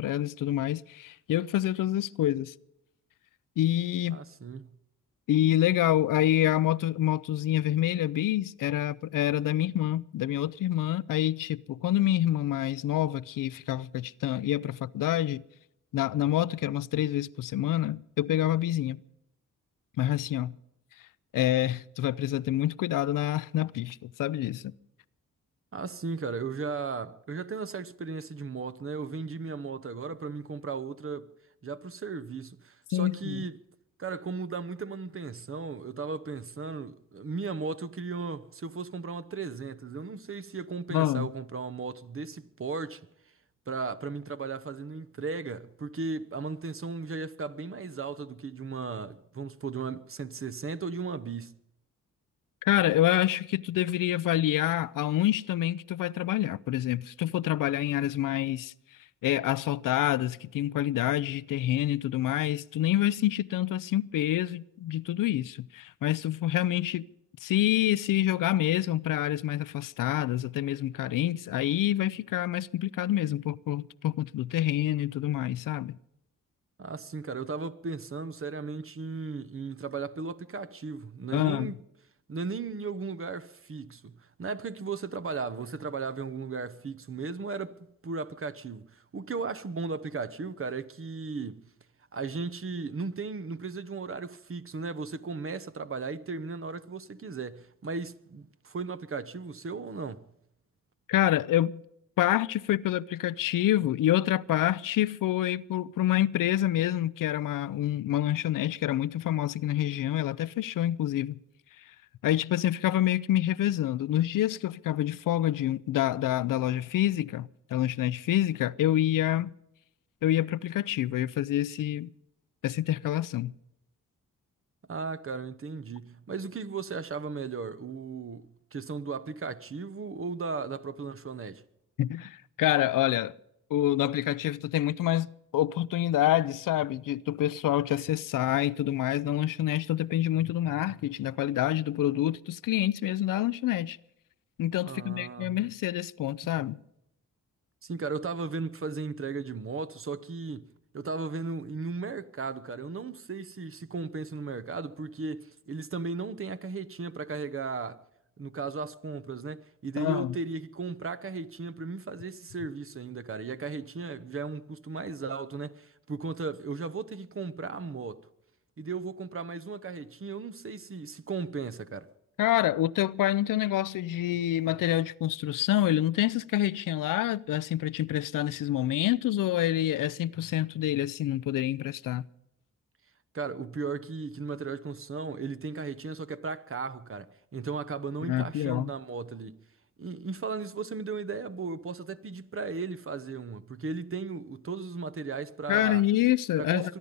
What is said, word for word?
para elas e tudo mais. E eu que fazia todas as coisas. E, Ah, sim. e legal, aí a moto, motozinha vermelha, bis, era, era da minha irmã, da minha outra irmã. Aí, tipo, quando minha irmã mais nova, que ficava com a Titã, ia pra faculdade, na, na moto, que era umas três vezes por semana, eu pegava a bizinha. Mas assim, ó, é, tu vai precisar ter muito cuidado na, na pista, tu sabe disso? Ah, sim, cara, eu já, eu já tenho uma certa experiência de moto, né? Eu vendi minha moto agora para mim comprar outra já pro serviço. Só Sim, sim. que, cara, como dá muita manutenção, eu tava pensando, minha moto eu queria, uma- se eu fosse comprar uma trezentos, eu não sei se ia compensar eu Ah, comprar uma moto desse porte para para mim trabalhar fazendo entrega, porque a manutenção já ia ficar bem mais alta do que de uma, vamos supor, de uma cento e sessenta ou de uma bis. cara, eu acho que tu deveria avaliar aonde também que tu vai trabalhar. Por exemplo, se tu for trabalhar em áreas mais é, asfaltadas, que tem qualidade de terreno e tudo mais, tu nem vai sentir tanto assim o peso de tudo isso. Mas se tu for realmente se, se jogar mesmo para áreas mais afastadas, até mesmo carentes, aí vai ficar mais complicado mesmo por, por, por conta do terreno e tudo mais, sabe? Ah, sim, cara, eu tava pensando seriamente em, em trabalhar pelo aplicativo, não é Ah, nem, não é nem em algum lugar fixo. Na época que você trabalhava, você trabalhava em algum lugar fixo mesmo ou era p- por aplicativo? O que eu acho bom do aplicativo, cara, é que a gente não tem, não precisa de um horário fixo, né? Você começa a trabalhar e termina na hora que você quiser. Mas foi no aplicativo seu ou não? cara, eu parte foi pelo aplicativo e outra parte foi por, por uma empresa mesmo, que era uma, um- uma lanchonete que era muito famosa aqui na região, ela até fechou, inclusive. Aí, tipo assim, eu ficava meio que me revezando. Nos dias que eu ficava de folga de, um- da, da, da loja física, da lanchonete física, eu ia, eu ia pro aplicativo, aí eu fazia esse, essa intercalação. Ah, cara, eu entendi. Mas o que que você achava melhor? O questão do aplicativo ou da, da própria lanchonete? Cara, olha, o, no aplicativo tu tem muito mais oportunidades, sabe, de, do pessoal te acessar e tudo mais. Na lanchonete tu depende muito do marketing, da qualidade do produto e dos clientes mesmo da lanchonete. Então tu fica meio que à Ah, mercê desse ponto, sabe? sim, cara, eu tava vendo pra fazer entrega de moto, só que eu tava vendo em um mercado, cara. Eu não sei se se compensa no mercado, porque eles também não têm a carretinha pra carregar, no caso, as compras, né? E daí eu Ah, teria que comprar a carretinha pra mim fazer esse serviço ainda, cara. E a carretinha já é um custo mais alto, né? Por conta, eu já vou ter que comprar a moto. E daí eu vou comprar mais uma carretinha, eu não sei se se compensa, cara. cara, o teu pai não tem um negócio de material de construção? Ele não tem essas carretinhas lá, assim, pra te emprestar nesses momentos? Ou ele é cem por cento dele, assim, não poderia emprestar? Cara, o pior é que, que no material de construção ele tem carretinha, só que é pra carro, cara. Então acaba não Ah, encaixando pior. na moto ali. E, em falando isso, você me deu uma ideia boa. Eu posso até pedir pra ele fazer uma, porque ele tem o- o- todos os materiais Cara, pra isso. para construir.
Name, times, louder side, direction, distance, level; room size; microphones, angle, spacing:
voice 1, 0.0-2.5 3.6-4.2 5.3-15.4 15.9-19.0 20.0-20.5 21.3-24.7 32.9-33.4 40.9-41.3 52.6-58.7 59.2-67.1 67.4-76.0 81.3-81.7 101.1-101.8 102.2-111.4 112.2-119.5 120.2-122.1 122.6-123.5 132.0-133.3 133.7-135.3 135.5-144.0 144.6-146.8 160.0-160.3 172.4-182.2 188.2-188.9 195.7-197.0, left 13 dB, 80° left, 0.6 m, -27 dB
voice 2, 4.1-4.7 25.7-31.3 31.6-33.6 34.0-43.0 43.7-51.5 76.8-81.8 82.3-87.7 88.0-91.7 92.1-100.3 124.9-131.6 144.9-145.6 147.8-150.7 150.9-158.0 158.4-168.2 168.8-172.1 183.3-189.5 190.0-196.0 196.6-197.0, right 4 dB, 40° right, 1.1 m, -36 dB
23.5 x 11.0 x 5.4 m
cardioid pair, 65°, 32 cm